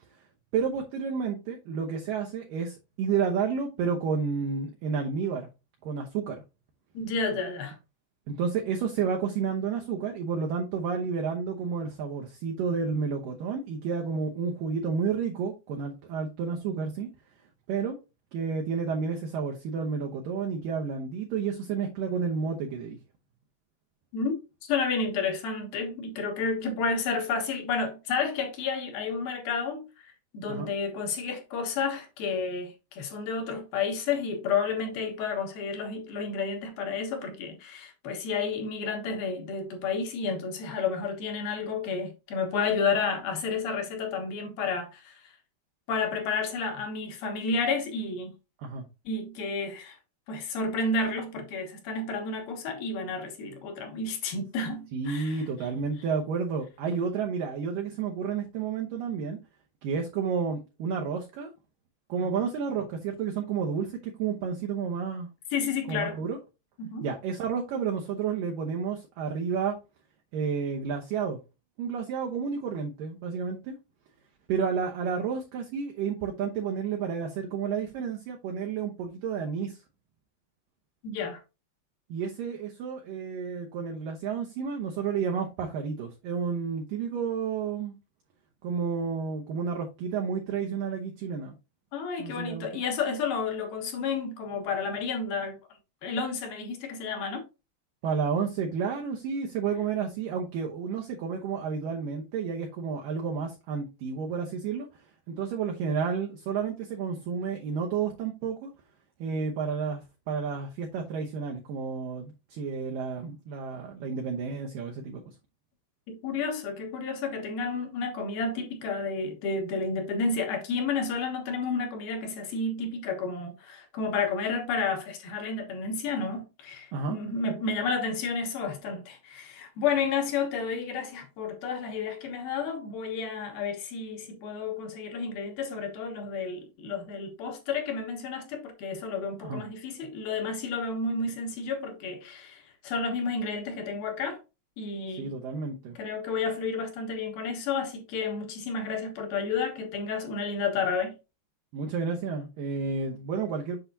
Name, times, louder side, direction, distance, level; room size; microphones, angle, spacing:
voice 1, 0.5-5.5 5.8-6.4 8.3-17.1 17.7-18.0 18.3-23.0 30.5-30.7 48.6-48.9 54.9-59.4 59.8-61.5 62.1-65.3 65.9-66.4 67.0-69.8 70.3-71.4 71.8-73.8 74.5-79.8 82.1-87.9 88.6-91.6 92.2-92.7 98.0-104.9 105.3-108.7 109.2-110.0 110.3-115.3 126.9-127.2 139.4-139.6 145.2-146.0 151.7-153.8, right 6 dB, 70° right, 2.1 m, -31 dB
voice 2, 6.9-7.8 24.1-24.3 24.6-45.4 45.9-48.3 49.1-50.0 50.3-55.4 62.2-62.5 65.5-66.2 66.8-67.1 81.0-81.4 91.9-95.6 96.0-97.4 116.1-144.4 144.8-145.3 146.0-151.1, left 4 dB, 65° left, 2.9 m, -31 dB
7.9 x 5.7 x 2.7 m
omnidirectional pair, 5.0 m